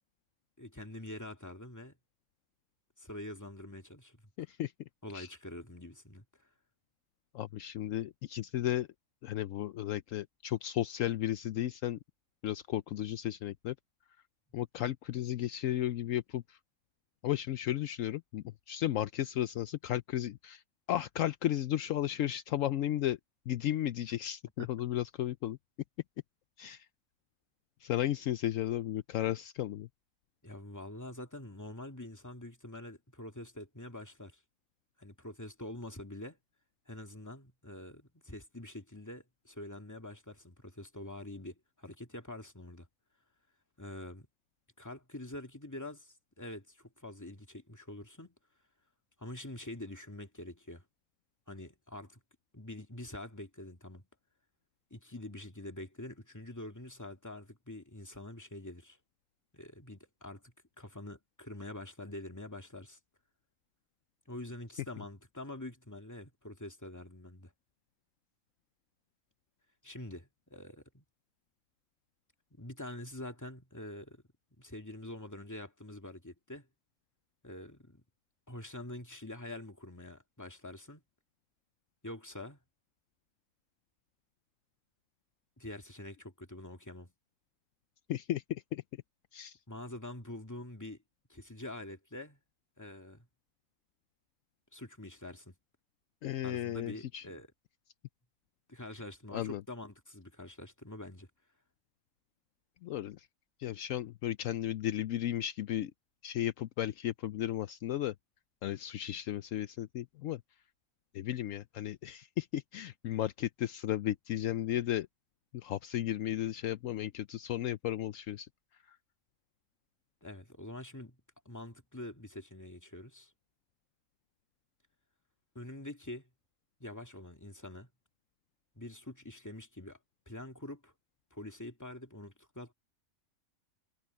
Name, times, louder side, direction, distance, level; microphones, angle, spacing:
voice 1, 0.6-2.0 3.0-4.2 5.0-6.5 24.6-24.7 30.4-34.4 35.0-36.4 36.9-42.9 43.8-44.3 44.8-48.4 49.2-50.8 51.5-52.2 52.5-54.1 54.9-59.0 59.5-63.0 64.3-67.5 69.8-71.0 72.5-74.2 74.6-76.7 77.4-78.0 78.5-81.0 82.0-82.6 85.6-87.1 89.7-91.0 91.3-92.4 92.8-93.3 94.7-95.6 96.4-97.5 98.7-101.3 120.2-121.2 121.5-123.3 125.5-126.3 126.8-127.9 128.8-130.0 130.3-130.9 131.3-132.7, left 1 dB, 15° left, 2.2 m, -46 dB
voice 2, 4.4-4.7 5.1-5.3 7.3-8.9 9.2-12.0 12.4-13.8 14.5-16.6 17.2-20.6 20.9-23.2 23.5-25.6 26.6-26.9 27.8-29.9 88.1-88.8 89.3-89.6 96.2-97.3 99.3-99.6 102.8-103.3 103.6-105.9 106.2-108.1 108.6-110.4 111.1-115.1 115.5-118.5 118.9-119.0, left 12 dB, 75° left, 1.0 m, -34 dB
omnidirectional pair, 1.4 m